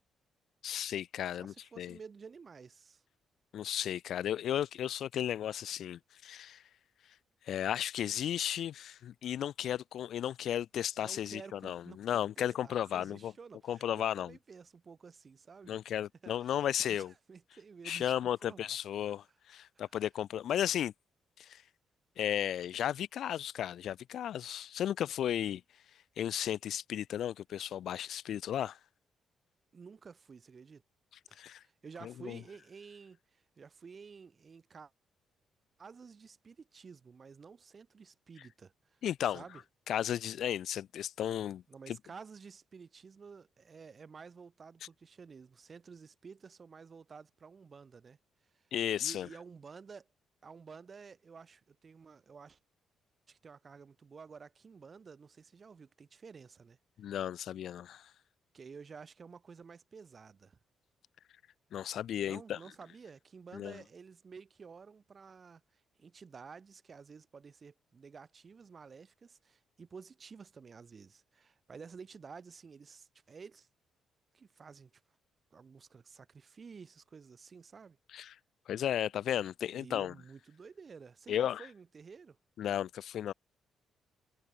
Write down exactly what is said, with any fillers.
Sei, cara, Só não se fosse sei. medo de animais. Não sei, cara. Eu, eu, eu sou aquele negócio assim. É, acho que existe e não quero com- e não quero testar Não se quero, existe ou co- não. não quero Não, não quero testar se comprovar. Não vou, existe ou não. vou Eu comprovar não. também penso um pouco assim, sabe? Não quero. Não, não vai ser Eu eu. também tenho medo de Chama outra comprovar. pessoa pra poder comprovar. Mas assim, é, já vi casos, cara. Já vi casos. Você nunca foi em um centro espírita, não? Que o pessoal baixa espírito lá? Nunca fui, você acredita? Eu já Pois fui é. em, em- já fui em, em casas de espiritismo, mas não centro espírita, Então, sabe? casa de. Aí, vocês estão. Não, mas casas de espiritismo é, é mais voltado para o cristianismo. Centros espíritas são mais voltados para a Umbanda, né? Isso. E, e a Umbanda, a Umbanda, é- eu acho, eu tenho uma, eu acho que tem uma carga muito boa. Agora, aqui em Banda, não sei se você já ouviu que tem diferença, né? Não, não sabia não. Que aí eu já acho que é uma coisa mais pesada. Não sabia, Não, então. não sabia? Kimbanda, Não. é- eles meio que oram para entidades que às vezes podem ser negativas, maléficas e positivas também, às vezes. Mas essas entidades, assim, eles, tipo, é eles que fazem, tipo, alguns ca- sacrifícios, coisas assim, sabe? Pois é, tá vendo? Tem- E é Então, muito doideira. Você já eu. foi no terreiro? Não, nunca fui não.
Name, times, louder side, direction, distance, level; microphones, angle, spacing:
voice 1, 0.6-2.0 3.5-6.6 7.5-13.3 13.7-14.4 15.7-17.1 17.8-20.9 21.4-21.6 22.2-25.6 26.2-28.8 31.4-31.6 32.0-32.4 39.0-39.4 39.9-42.0 48.7-49.3 57.0-58.1 61.7-62.6 63.5-63.8 78.1-78.3 78.7-80.1 81.3-81.7 82.6-83.3, left 10 dB, 65° left, 1.2 m, -34 dB
voice 2, 1.3-3.0 11.0-15.8 16.2-18.8 19.8-19.9 29.7-30.8 31.3-34.9 35.8-38.7 39.3-39.6 41.7-48.2 48.5-48.6 49.0-50.1 50.4-52.6 53.3-56.8 58.5-60.6 62.1-73.7 74.3-74.9 75.5-78.0 79.7-82.4, right 5 dB, 45° right, 4.2 m, -52 dB
hypercardioid pair, 45°, 0 cm